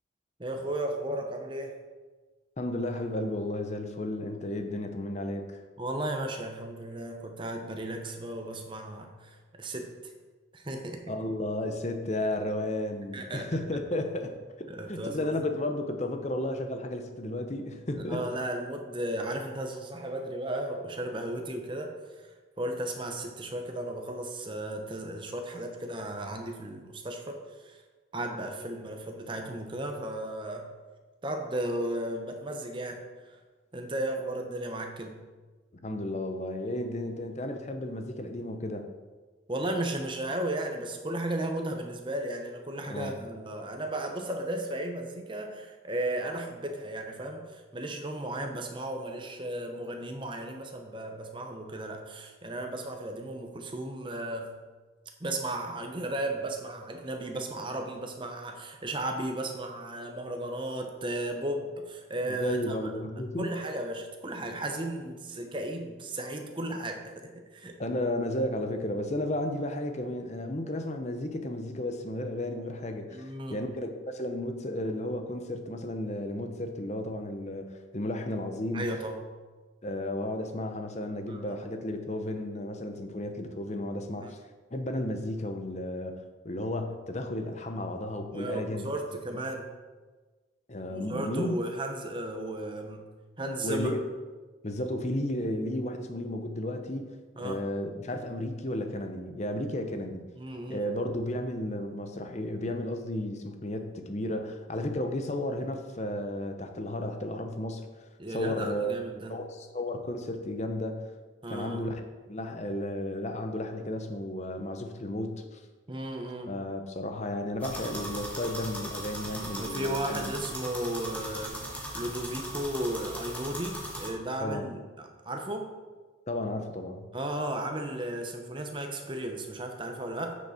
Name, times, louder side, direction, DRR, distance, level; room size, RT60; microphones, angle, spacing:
voice 1, 0.4-1.8 5.8-10.1 10.5-11.0 13.1-13.6 14.7-15.3 18.1-27.8 28.1-30.7 31.2-33.4 33.7-35.2 39.5-54.5 55.2-62.8 63.4-67.8 73.1-73.6 78.7-79.2 81.3-81.6 84.2-84.3 88.3-89.7 90.9-93.1 93.4-93.9 97.4-97.6 100.4-100.8 108.2-109.4 111.4-111.9 115.9-116.5 119.6-125.7 127.1-130.4, right 1 dB, 25° right, 4 dB, 0.9 m, -35 dB
voice 2, 2.6-5.6 11.1-18.2 35.8-38.9 42.9-43.2 62.3-63.5 67.8-78.9 79.8-84.4 84.7-89.0 90.7-91.6 93.6-94.1 94.6-97.1 97.3-100.2 100.7-107.9 108.3-108.9 109.3-111.1 111.5-112.0 112.3-115.6 116.5-120.3 124.4-124.7 126.3-127.1, left 1 dB, 35° left, 6 dB, 0.8 m, -33 dB
sound 1, 117.6-124.1, equal, 5° left, 1.3 m, -38 dB
8.9 x 6.4 x 4.3 m, 1.3 s
head